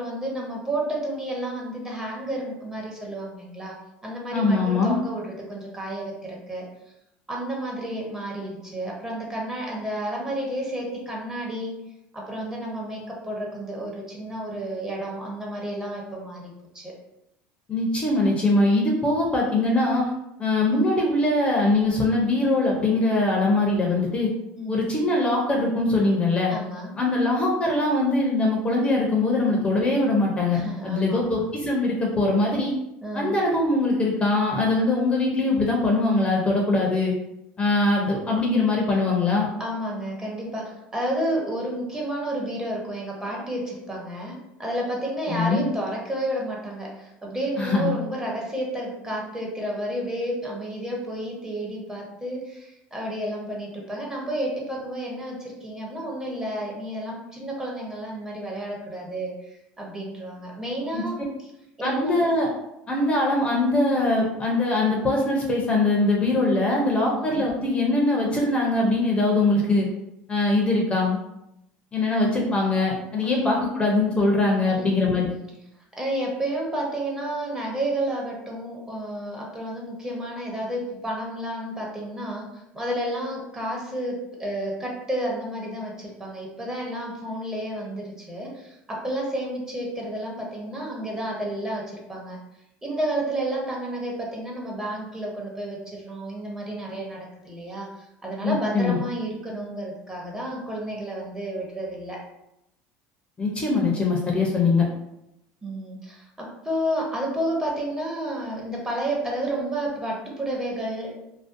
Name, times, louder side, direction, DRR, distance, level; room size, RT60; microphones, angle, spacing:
voice 1, 0.0-3.7 4.0-6.7 7.3-11.7 12.1-16.5 16.7-16.9 24.5-24.8 26.5-26.9 30.5-31.4 33.0-33.3 39.6-61.2 61.8-62.1 66.9-67.3 73.2-73.5 74.6-74.9 75.9-92.4 92.8-102.2 105.6-111.1, right 1 dB, 15° right, -2 dB, 0.7 m, -31 dB
voice 2, 4.3-5.0 17.7-20.0 20.4-24.3 24.7-26.5 27.0-32.7 33.1-37.1 37.6-39.5 45.3-45.7 47.6-47.9 60.9-61.0 61.8-62.5 62.9-69.9 70.3-71.2 71.9-75.3 98.4-99.0 103.4-104.8, left 2 dB, 25° left, -2 dB, 0.5 m, -22 dB
2.5 x 2.0 x 2.4 m, 0.86 s
supercardioid pair, 115°, 5 cm